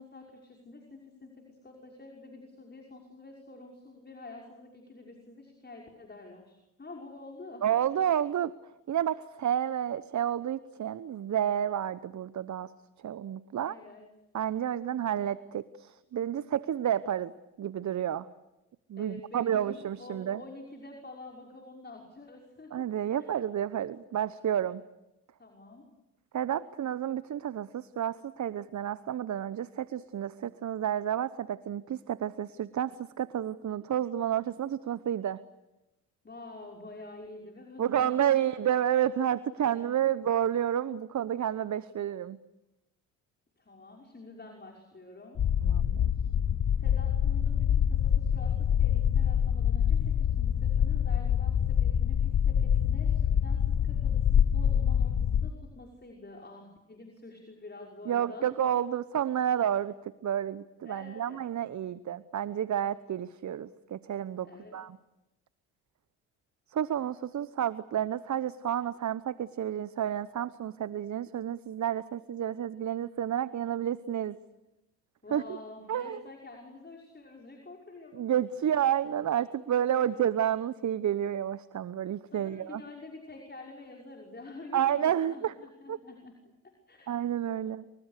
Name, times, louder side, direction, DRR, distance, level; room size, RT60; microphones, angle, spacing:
voice 1, 0.0-8.0 13.7-14.1 19.0-22.8 23.2-23.3 25.4-25.9 36.2-38.5 39.6-40.0 43.6-45.4 46.8-58.6 60.8-61.4 64.4-64.8 75.2-78.3 82.3-86.3 86.9-87.2, left 2 dB, 25° left, 0 dB, 5.8 m, -48 dB
voice 2, 7.6-8.5 8.9-12.7 13.0-13.8 14.3-17.3 17.6-18.3 18.9-20.4 22.7-24.8 26.3-35.4 37.8-42.4 45.6-46.1 58.1-59.9 60.2-64.5 64.7-64.9 66.7-74.4 75.3-75.4 75.9-76.2 78.1-82.8 84.7-85.5 85.9-86.0 87.1-87.8, right 10 dB, 40° right, 16 dB, 1.0 m, -30 dB
sound 1, 45.4-55.5, left 8 dB, 40° left, 1.3 m, -26 dB
29.0 x 25.5 x 6.7 m, 0.94 s
hypercardioid pair, 55°, 43 cm